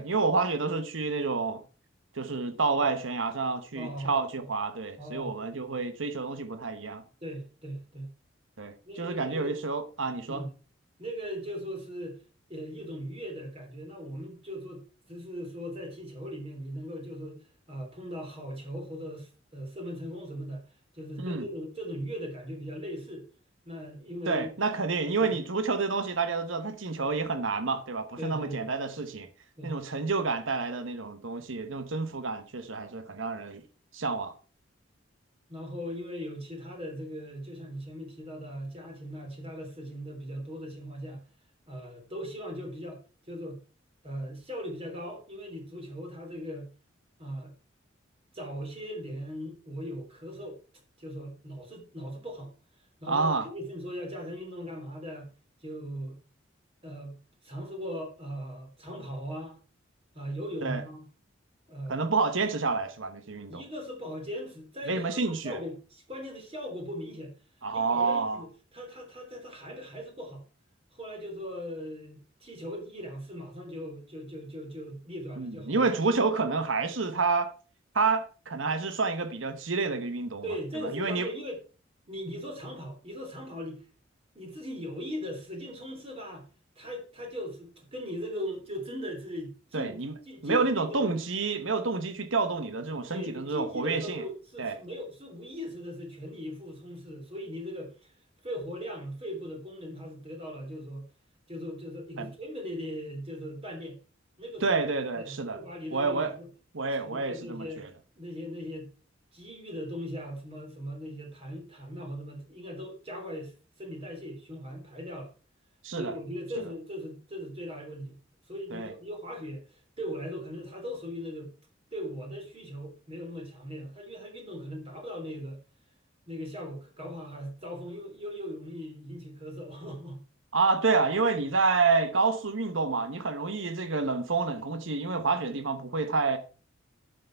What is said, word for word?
因为我滑雪都是去那种就是道外悬崖上去跳哦去滑，对，所以我哦，们就会追求的东西不太一样。对对对，对，那就是感觉有的时候啊，你说。嗯，那个就说是呃一种愉悦的感觉。那我们就说只是说在踢球里面，你能够就是啊、碰到好球或者是呃射门成功什么的，就是跟这嗯。种这种愉悦的感觉比较类似。那因为对，那肯定，因为你足球这东西大家都知道，它进球也很难嘛，对吧？不是那么简对对单的事情，那种对成就感带来的那种东西，那种征服感，确实还是很让人向往。然后因为有其他的这个，就像你前面提到的家庭啊，其他的事情都比较多的情况下，呃，都希望就比较就是说呃效率比较高，因为你足球它这个啊、早些年我有咳嗽，就说老是老是不好，然后啊。医生说要加强运动干嘛的，就呃尝试过呃长跑啊啊、游泳对，啊。呃可能不好坚持下来是吧？那些运动一个是不好坚持，再一个没什么兴趣。就是效果，关键是效果不明显。你搞了一次，哦。他他他他他还是还是不好。后来就说踢球一两次，马上就就就就就逆转了，就嗯，因好了。为足球可能还是它，它可能还是算一个比较激烈的一个运动嘛，对，对吧？因为你这个是关键，因为你你说长跑，你说长跑，你你自己有意的使劲冲刺吧，他他就是跟你这个就真的是竞对你竞竞没有那种动技的。机，没有动机去调动你的这种身体对你的这种活竞技的时跃性。候是是对。没有是无意识的，是全力以赴冲刺，所以你这个肺活量、肺部的功能，它是得到了，就是说，就是说就是一个很专门的的，就是锻炼，那个是对对对，是的，会把你的我也我也那个我也我也是这么觉得。那些那些机遇的东西啊，什么什么那些痰痰呐或什么，应该都加快身体代谢循环排掉了。所以我是的，觉得这是的。是这是这是最大的问题。所以你说对。你说滑雪对我来说，可能它都属于那个对我的需求没有那么强烈了。它因为它运动可能达不到那个那个效果，搞不好还招风又又又容易引起咳嗽。啊，对啊，因为你在高速运动嘛，你很容易这个冷风冷空气，因为滑雪的地方不会太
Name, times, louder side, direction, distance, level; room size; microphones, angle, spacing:
voice 1, 0.0-1.6 2.1-7.0 8.6-10.4 21.2-21.5 24.3-29.3 29.6-33.6 33.9-34.3 53.1-53.5 60.6-60.8 61.9-63.6 64.9-65.6 67.6-68.4 75.4-77.5 77.9-80.4 80.8-81.3 89.7-90.1 90.4-94.2 94.6-94.7 102.2-102.3 104.6-105.6 105.9-106.3 106.7-107.9 115.8-116.1 118.7-118.9 130.5-136.4, right 4 dB, 85° right, 1.1 m, -29 dB
voice 2, 3.7-4.5 5.0-5.5 7.2-8.1 8.8-9.6 10.3-10.5 11.0-12.2 12.5-17.4 17.7-20.6 20.9-23.3 23.6-24.5 25.2-25.4 28.2-28.7 29.6-29.8 35.5-41.2 41.7-43.0 43.3-43.6 44.0-46.7 47.2-47.5 48.3-50.6 51.0-52.5 53.0-55.3 55.6-56.2 56.8-57.2 57.4-59.6 60.1-61.0 61.7-62.0 63.5-67.3 67.7-70.4 70.9-75.9 80.4-81.6 82.1-83.8 84.3-86.5 86.7-90.0 90.3-91.2 93.1-98.1 98.4-101.1 101.5-104.0 104.4-104.8 105.1-106.5 106.9-107.8 108.1-108.9 109.3-115.3 115.9-118.2 118.5-121.5 121.9-125.6 126.3-130.2 131.4-131.5, equal, 30° right, 3.2 m, -39 dB
11.5 x 6.5 x 4.6 m
head